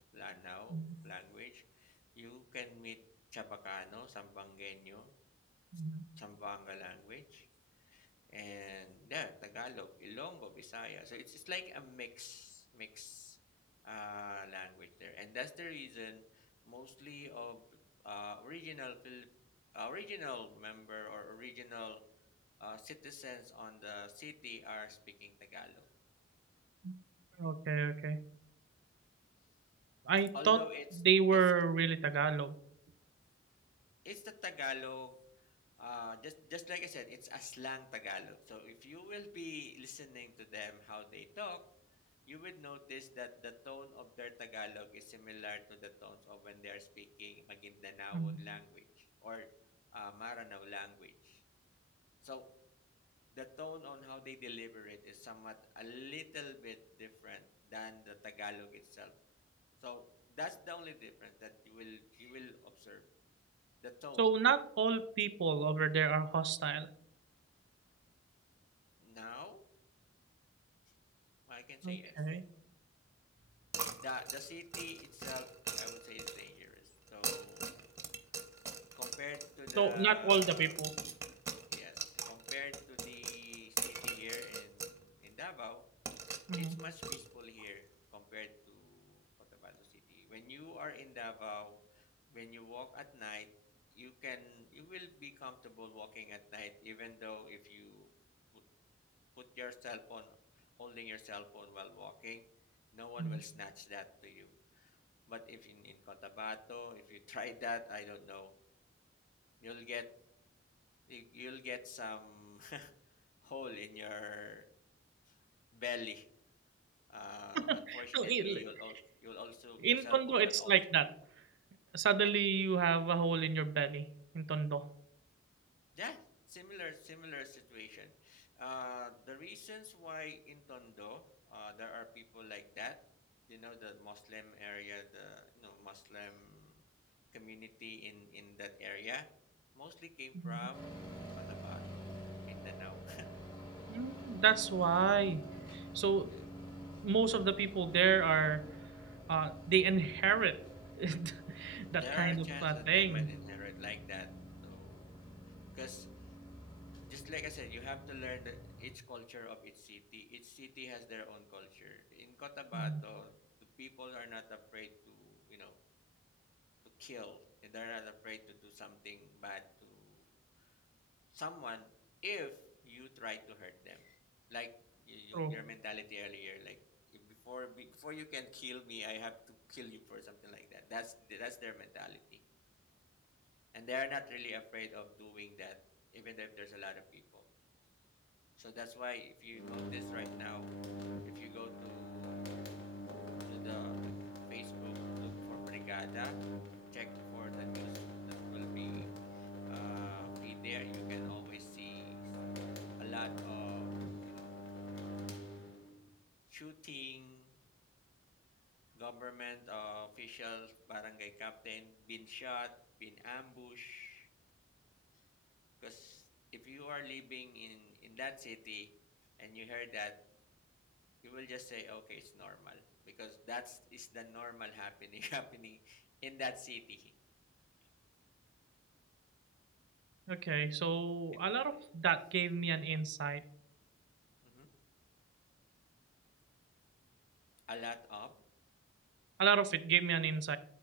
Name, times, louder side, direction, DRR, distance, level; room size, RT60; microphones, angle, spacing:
voice 1, 0.1-0.7 1.0-3.0 3.3-5.1 6.2-7.5 7.9-13.4 13.8-17.6 18.0-19.3 19.7-22.0 22.6-25.9 30.3-30.8 31.3-31.4 34.0-35.2 35.8-41.6 42.3-49.5 49.9-51.4 52.2-52.5 53.3-59.1 59.8-63.0 63.8-64.3 64.9-65.0 69.0-69.6 71.5-72.2 73.9-75.5 75.8-77.9 78.9-80.7 81.7-85.8 86.5-87.9 88.1-89.2 89.5-93.5 93.9-98.1 98.5-98.6 99.4-100.4 100.8-102.5 102.9-104.9 105.3-108.5 109.6-110.1 111.1-112.9 113.4-114.6 115.7-116.3 117.1-120.7 122.2-122.3 125.9-126.2 126.5-133.0 133.5-136.7 137.3-139.3 139.7-140.8 141.4-142.0 142.4-143.3 151.8-154.3 154.6-155.1 155.5-156.1 157.0-163.3 163.8-165.8 167.0-170.2 171.3-171.9 172.2-174.2 174.5-174.7 175.1-176.8 177.1-182.4 183.7-185.8 186.1-187.4 188.6-190.7 191.0-191.1 191.3-192.8 193.5-194.1 194.5-196.4 196.9-199.1 199.3-202.3 203.0-204.5 206.5-207.6 208.9-212.7 213.0-214.3 215.8-216.3 216.6-218.9 219.4-220.1 221.2-227.1 234.4-234.7 237.7-238.4, left 5 dB, 45° left, 10 dB, 0.5 m, -47 dB
voice 2, 5.7-6.0 26.8-27.0 27.4-28.3 30.1-30.6 30.9-32.6 48.1-48.4 64.2-66.9 71.8-72.4 79.8-80.9 86.5-86.8 103.2-103.4 117.7-118.6 119.8-121.1 121.9-124.1 124.3-124.9 140.3-140.6 143.9-145.4 145.7-146.3 147.0-148.7 149.3-150.6 150.9-153.3 162.7-163.0 175.3-175.5 230.3-233.4 239.4-240.6, right 6 dB, 70° right, 13 dB, 0.4 m, -31 dB
sound 1, 73.7-76.6 77.1-80.0 80.3-85.0 85.3-85.4 86.0-87.7, right 4 dB, 15° right, 0.5 m, -42 dB
sound 2, 140.7-158.9, equal, 25° left, 1.0 m, -49 dB
sound 3, 189.5-206.0, equal, 80° left, 1.1 m, -45 dB
11.5 x 4.3 x 2.3 m, 0.73 s
head